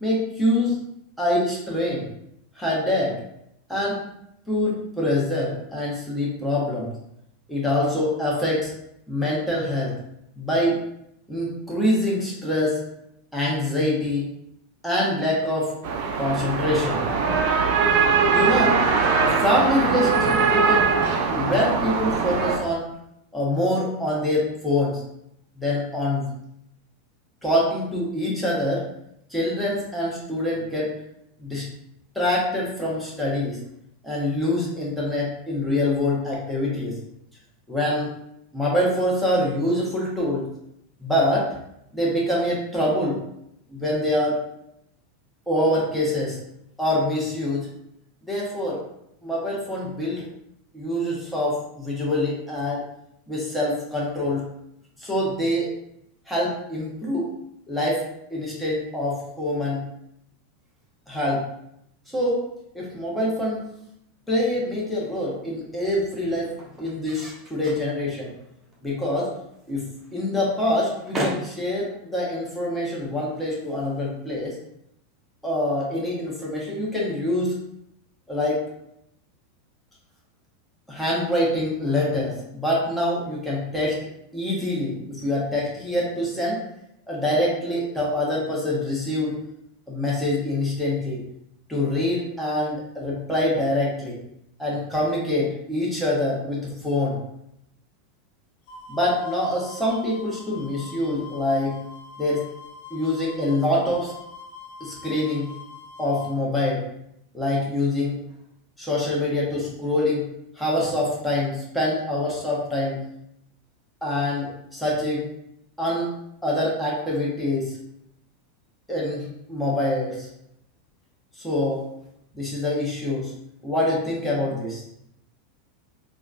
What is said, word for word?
may cause eye strain, headache, and poor pressure and sleep problems. It also affects mental health by increasing stress, anxiety, and lack of concentration. You know, family relationship become where people focus on or more on their phones than on talking to each other. Children and students get distracted from studies and lose internet in real world activities. When mobile phones are useful tools, but they become a trouble when they are over cases or misused. Therefore, mobile phone build uses of visually and with self-control, so they help improve life instead of human help. So, if mobile phone play a major role in every life in this today generation, because if in the past we can share the information one place to another place, uh, any information you can use like handwriting letters, but now you can text easily. If you are text here to send, uh, directly the other person received a message instantly to read and reply directly and communicate each other with phone. But now uh, some people to misuse, like they're using a lot of screening of mobile, like using social media to scrolling hours of time, spend hours of time and searching on other activities in mobiles. So this is the issues. What do you think about this?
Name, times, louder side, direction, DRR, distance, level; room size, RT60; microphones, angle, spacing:
voice 1, 0.0-0.8 1.2-2.1 2.5-3.2 3.7-4.0 4.5-6.9 7.5-8.7 9.1-9.9 10.4-10.8 11.3-12.8 13.3-14.3 14.8-15.7 16.1-17.0 18.3-18.8 19.2-20.9 21.3-22.9 23.3-25.0 25.6-26.3 27.4-28.8 29.3-30.9 31.4-31.6 32.1-33.6 34.0-36.9 37.7-38.1 38.5-40.5 41.0-41.5 41.9-43.2 43.7-44.4 45.5-46.4 46.8-47.7 48.2-48.8 49.2-50.2 50.7-52.8 53.3-54.5 55.0-55.7 56.3-57.3 57.7-58.0 58.3-59.8 61.1-61.4 62.1-62.4 62.7-63.6 64.3-66.5 66.8-68.3 68.8-69.3 69.7-74.6 75.4-77.5 78.3-78.6 80.9-84.0 84.3-86.6 87.1-89.4 89.9-91.2 91.7-94.2 94.6-97.2 98.9-101.8 102.2-102.4 102.9-104.1 104.8-105.5 106.0-106.8 107.3-108.2 108.8-110.2 110.6-113.0 114.0-115.2 115.8-116.1 116.4-117.8 118.9-120.3 121.3-121.8 122.3-123.3 123.6-124.8, left 1 dB, 5° left, -5 dB, 1.0 m, -25 dB
sound 1, 15.8-22.6, right 5 dB, 55° right, 0.4 m, -21 dB
sound 2, 64.2-74.6, equal, 20° right, 0.7 m, -39 dB
sound 3, 98.7-106.4, left 4 dB, 50° left, 0.5 m, -43 dB
3.4 x 2.3 x 2.5 m, 0.77 s
figure-of-eight pair, 85°, 0 cm